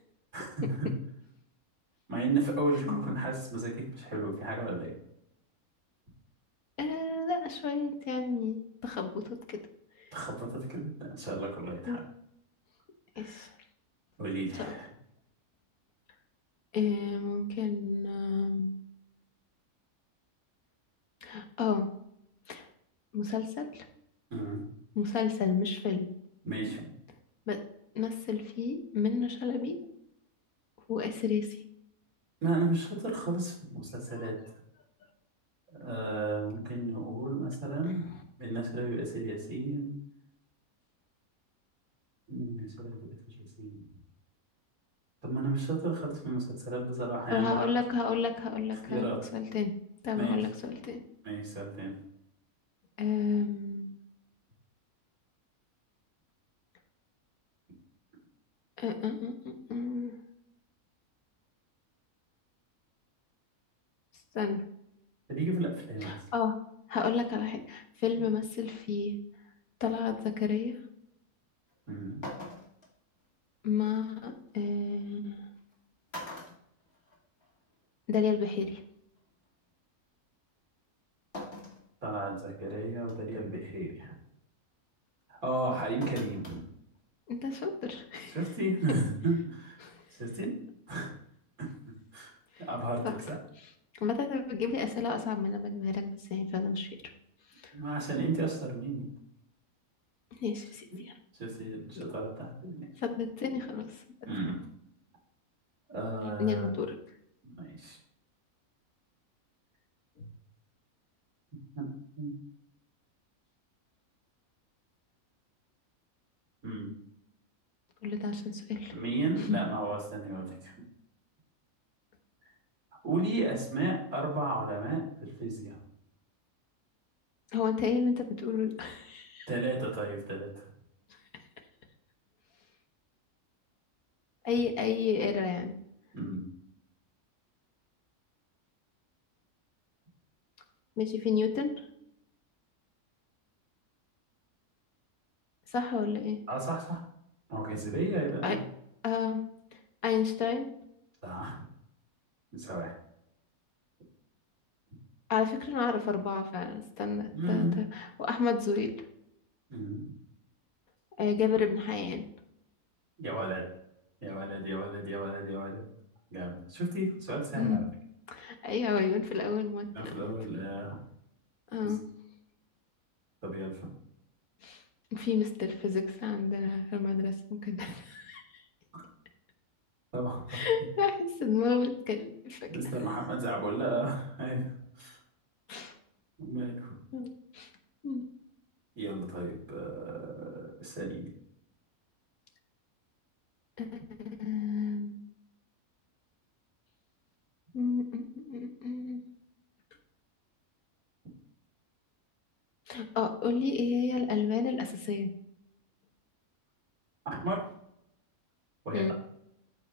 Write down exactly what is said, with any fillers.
مع ان في اول الكون كنت حاسس مزاجك مش حلو في حاجه ولا ايه؟ آه لا، شوية يعني تخبطات كده. تخبطت كده ان شاء الله كله يتحل. ايش؟ قولي لي. ان شاء الله. آه ممكن اه آه، مسلسل. مم. مسلسل مش فيلم. ماشي. بتمثل فيه منة شلبي وآسر ياسين. ما انا مش شاطر خالص في المسلسلات. آه ممكن نقول مثلا الناس اللي بيبقى آسر ياسين. الناس اللي بيبقى آسر ياسين. طب ما انا مش شاطر خالص في المسلسلات بصراحه يعني هقول لك انا. هقول لك هقول لك هقول لك اختيارات. سؤال تاني. طب هقول لك ماشي. سؤال تاني. ماشي سؤال تاني. أم... أم... أم... أم... استنى. بيجي في الافلام بس. اه هقول لك على حاجة. فيلم مثل فيه طلعت زكريا مم. مع آه، داليا البحيري. طلعت زكريا وداليا البحيري. اه حريم كريم. انت شاطر. شفتي؟ شفتي؟ أبهرتك صح. صح؟ عامة انت بتجيب لي أسئلة أصعب من اللي أنا بجيبها لك، بس يعني فأنا مش فير. ما عشان انت اشطر مني. ماشي يا سيدي يعني. شفتي الشطارة بتاعتي؟ ثبتني خلاص. مم. يلا آه دورك. ماشي. مم. كل ده عشان سؤال؟ مين؟ لا ما هو استني اقول لك. قولي اسماء اربع علماء في الفيزياء. هو انت ايه اللي انت بتقوله ده؟ ثلاثة طيب ثلاثة. اي اي ايرا يعني. مم. ماشي، في نيوتن. صح ولا ايه؟ اه صح صح. ما هو جاذبية يبقى أي... مين؟ آه... اينشتاين. صح. سواء. على فكرة انا اعرف اربعة فعلا، استنى تا تا. واحمد زويل. آه جابر بن حيان. يا ولد يا ولد يا ولد يا ولد يا ولد. جامد. شفتي سؤال سهل على فكرة. ايوه ايوه في الاول ما لا في الأول آه. اه طب يلا. في مستر فيزيكس عندنا في المدرسة ممكن. طبعا. بحس دماغي بتتكلم فجأة. مستر محمد زعبولة. ايوه. ماله. يلا طيب آه، اسأليني. اه قولي ايه هي الألوان الأساسية؟ أحمر وهي مم. لا.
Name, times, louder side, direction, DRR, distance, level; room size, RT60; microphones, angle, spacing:
voice 1, 0.3-0.9 2.1-4.9 10.1-12.0 13.2-13.5 14.2-14.9 24.3-24.6 26.4-26.9 32.4-34.3 35.8-39.9 42.3-43.0 43.3-43.8 45.2-47.7 48.9-49.2 50.1-50.4 51.2-51.9 65.3-66.2 68.2-68.3 71.9-72.3 82.0-84.1 85.3-86.6 88.3-89.8 90.1-90.5 90.9-91.1 91.6-91.7 92.1-92.3 92.7-93.3 97.7-99.1 100.9-101.0 101.4-102.9 104.2-104.6 105.9-106.7 107.4-108.0 111.8-111.9 112.2-112.3 116.6-116.9 118.9-120.7 123.0-125.8 129.5-130.7 136.1-136.5 146.5-147.0 147.5-148.6 151.2-151.6 152.5-152.9 157.3-157.8 159.7-160.2 163.2-163.6 164.2-165.8 166.3-167.8 169.9-171.0 171.8-172.0 173.4-173.9 178.9-179.0 180.1-180.6 182.7-185.2 186.4-187.0 189.0-191.3 207.3-207.6 208.9-209.1, right 2 dB, 70° right, -4 dB, 4.0 m, -34 dB
voice 2, 2.9-3.2 6.8-9.6 11.9-12.0 13.2-13.5 14.5-14.8 16.7-18.7 21.2-21.9 22.5-22.7 23.1-23.8 24.9-26.1 27.5-27.6 27.9-29.8 30.9-31.5 47.3-49.1 49.3-49.7 50.0-51.0 53.0-53.9 58.8-60.1 64.3-64.6 66.0-66.6 66.9-69.2 69.8-70.8 73.6-75.5 78.1-78.8 87.3-88.4 89.8-90.0 92.6-92.7 93.0-93.2 94.0-97.0 97.6-97.7 100.4-101.1 102.0-102.1 103.0-104.0 106.4-106.9 110.2-110.3 118.0-118.9 119.4-119.6 127.5-129.5 134.4-135.7 141.0-141.8 145.7-146.4 148.4-148.6 149.0-149.4 150.0-150.7 155.3-158.9 161.2-162.2 167.5-167.8 168.3-170.3 171.7-172.0 174.6-174.8 175.1-178.4 180.5-182.7 185.0-185.1 185.7-185.9 187.1-187.7 188.0-188.2 193.8-195.2 197.7-199.2 202.9-205.3 208.9-209.1, left 5 dB, 75° left, 5 dB, 1.6 m, -31 dB
plastic bucket drop, 71.7-71.8 72.2-72.9 74.5-74.6 75.6-75.7 76.1-77.5 77.8-77.9 79.2-79.3 81.3-81.8 82.4-82.5 83.1-83.4 86.0-86.6 86.9-87.0, left 1 dB, 45° left, 2.4 m, -43 dB
14.0 x 5.1 x 3.3 m, 0.72 s
omnidirectional pair, 1.5 m